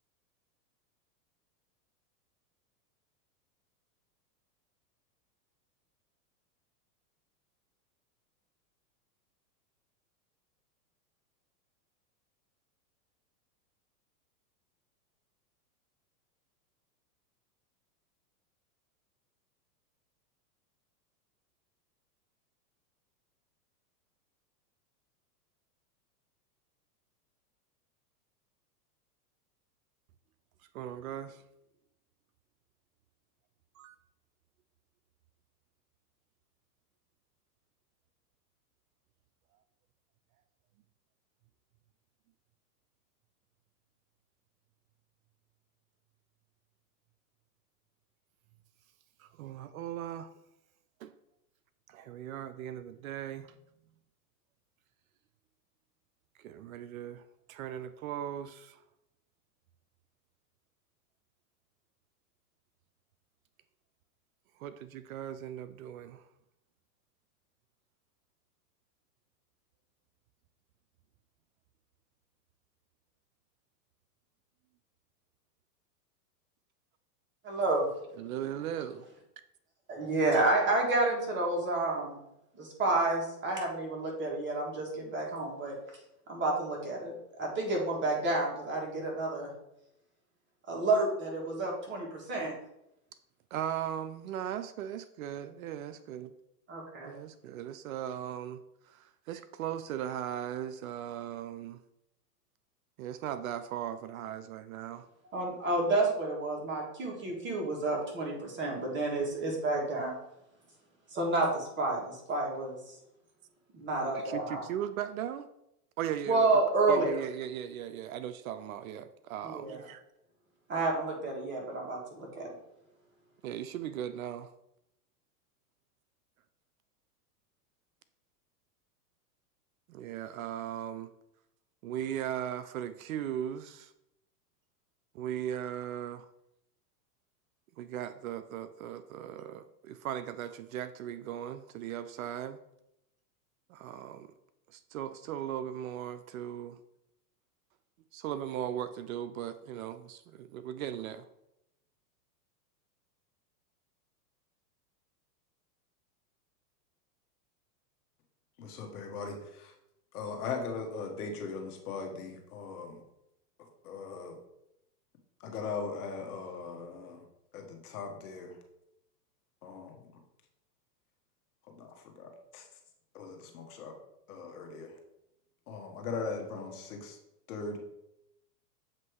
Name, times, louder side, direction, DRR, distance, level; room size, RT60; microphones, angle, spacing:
voice 1, 30.7-31.4 33.8-33.9 49.4-50.3 51.0-51.1 51.9-53.5 56.4-57.2 57.5-58.8 64.6-66.2 78.2-79.1 93.5-96.3 97.0-98.6 98.9-101.8 103.0-105.1 114.2-115.5 116.0-116.6 116.9-120.0 123.4-124.5 129.9-131.1 131.8-133.9 135.1-136.2 137.8-142.6 143.7-144.3 144.7-146.8 148.1-151.3, right 10 dB, 60° right, 12 dB, 0.5 m, -38 dB
voice 2, 77.4-77.9 79.9-82.2 82.5-85.8 86.3-87.1 87.4-89.5 90.7-92.5 96.7-97.1 105.3-110.2 111.1-112.7 113.7-114.6 116.3-117.2 119.4-119.9 120.7-122.5, right 2 dB, 25° right, -1 dB, 1.7 m, -30 dB
voice 3, 158.6-159.7 160.1-163.0 163.8-164.4 165.4-167.2 167.5-168.6 169.6-170.2 171.6-172.7 173.1-173.9 174.3-174.9 175.7-177.2 177.5-177.8, left 4 dB, 65° left, 3 dB, 1.5 m, -39 dB
7.6 x 3.1 x 4.7 m, 0.84 s
hypercardioid pair, 130°, 48 cm